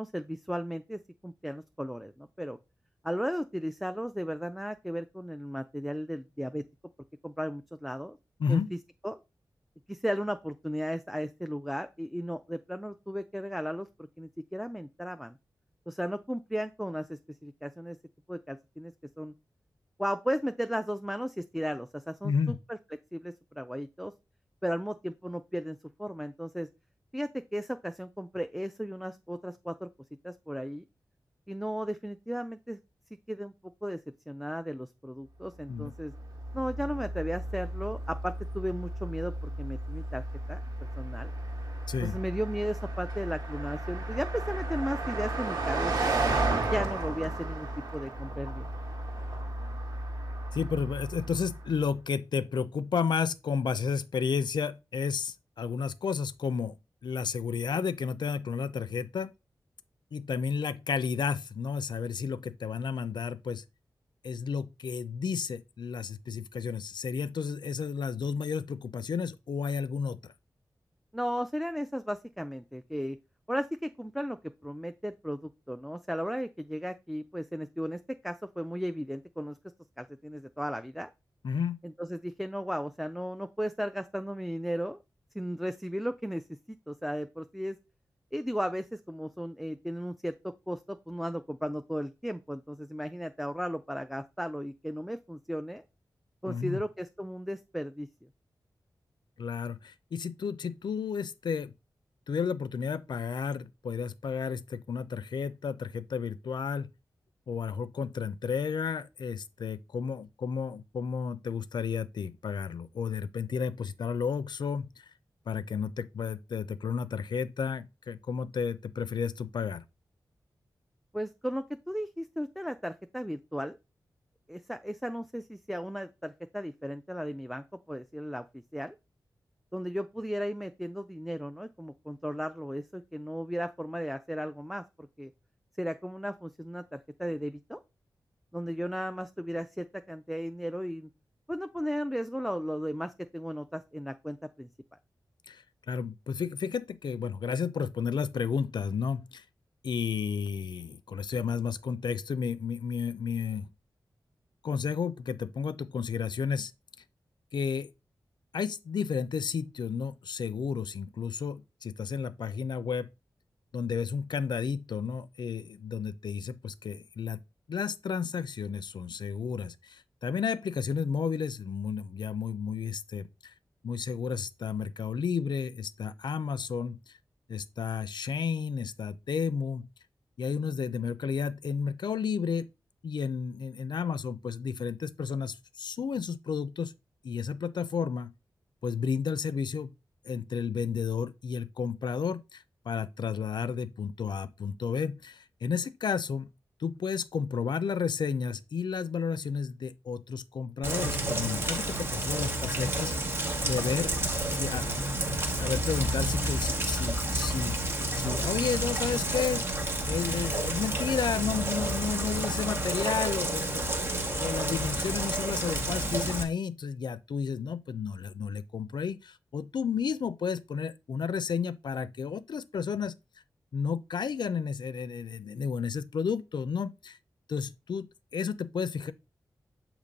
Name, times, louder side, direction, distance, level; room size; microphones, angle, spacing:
voice 1, 0.0-2.6 3.0-6.6 7.2-8.2 8.5-8.8 9.0-9.2 9.9-13.9 14.2-15.4 15.9-18.0 18.3-19.3 20.0-22.8 23.1-24.1 24.6-26.7 27.1-29.9 30.2-30.8 31.5-32.8 33.3-33.5 33.8-34.0 34.3-36.1 36.5-40.2 40.5-40.6 41.0-41.3 42.0-46.2 46.5-48.7 71.1-73.2 73.5-74.4 74.6-78.0 78.2-79.6 80.0-81.1 81.8-85.0 85.3-87.8 88.3-95.8 96.4-98.1 121.1-123.8 124.5-128.4 128.7-129.0 129.7-135.3 135.8-137.8 138.5-141.1 141.5-144.7, equal, ahead, 0.4 m, -35 dB
voice 2, 22.2-22.6 35.7-35.9 41.9-42.2 50.5-56.8 57.0-59.3 60.1-63.6 64.2-70.3 81.4-81.8 96.5-96.8 99.4-101.7 102.3-106.9 107.5-114.9 115.5-119.8 145.5-149.4 149.8-153.7 154.6-156.7 157.5-157.9 158.5-163.1 163.7-167.4 167.7-173.5 173.8-177.1 177.5-179.9 180.4-182.7 183.0-186.9 187.2-188.3 188.8-189.9 190.3-196.5 196.8-203.1 203.6-204.1 204.5-205.1 205.6-207.8 208.1-209.6 210.1-223.1 223.7-227.2 227.5-228.1 228.3-229.1, left 6 dB, 75° left, 0.4 m, -32 dB
Car passing by, 35.9-51.7, right 2 dB, 70° right, 2.0 m, -34 dB
Rain, 200.8-216.4, right 1 dB, 30° right, 1.0 m, -30 dB
6.7 x 2.9 x 5.1 m
wide cardioid pair, 80°, 8 cm